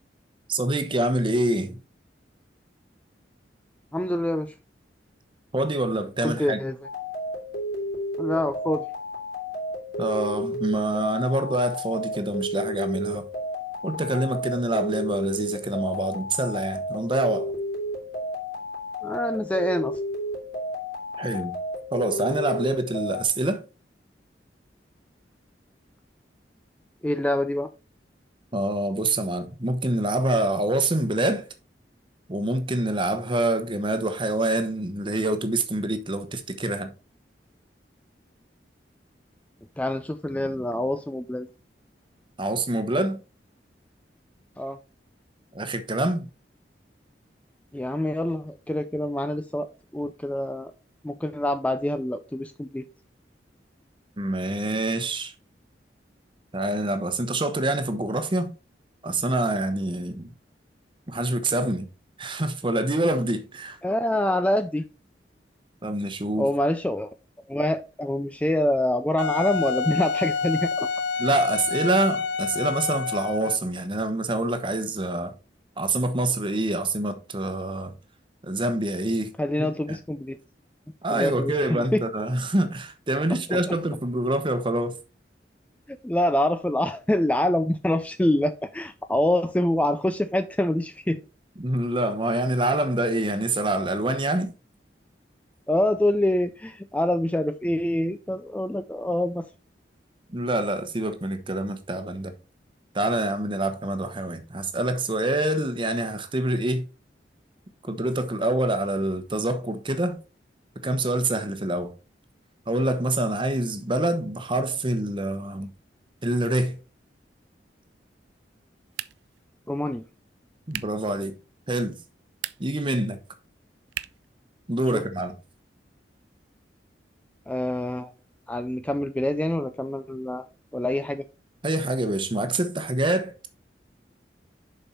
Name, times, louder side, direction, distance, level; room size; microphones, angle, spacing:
voice 1, 0.5-1.8 5.5-6.6 10.0-13.3 13.8-17.5 21.2-21.5 21.9-23.6 28.5-31.5 32.3-36.9 42.4-43.2 45.5-46.3 54.2-55.3 56.5-58.5 59.0-60.3 61.1-61.9 62.2-63.8 65.8-66.5 71.2-75.3 75.8-77.9 78.4-79.3 79.6-80.0 81.0-85.0 91.6-94.5 100.3-102.3 102.9-106.9 107.8-110.2 110.8-111.9 112.7-115.7 116.2-116.8 120.7-121.3 121.7-121.9 122.6-123.2 124.7-125.3 131.6-133.5, right 1 dB, 30° right, 1.0 m, -26 dB
voice 2, 3.9-4.5 6.2-6.7 8.2-8.8 19.0-20.0 27.0-27.7 39.8-41.5 44.6-44.8 47.7-50.7 51.0-52.8 63.8-64.8 66.4-67.1 67.5-70.9 79.4-80.4 81.1-82.0 83.3-83.8 85.9-91.2 95.7-99.5 119.7-120.0 124.9-125.0 127.5-128.1 128.5-130.5 130.7-131.2, left 1 dB, 10° left, 0.4 m, -26 dB
sound 1, 6.8-23.3, equal, 60° left, 2.8 m, -32 dB
Wind instrument woodwind instrument, 69.2-73.7, left 5 dB, 85° left, 0.5 m, -28 dB
sound 2, 118.9-119.4 120.7-121.1 122.3-122.9 123.9-124.3, right 12 dB, 70° right, 0.4 m, -36 dB
7.1 x 5.3 x 4.2 m
head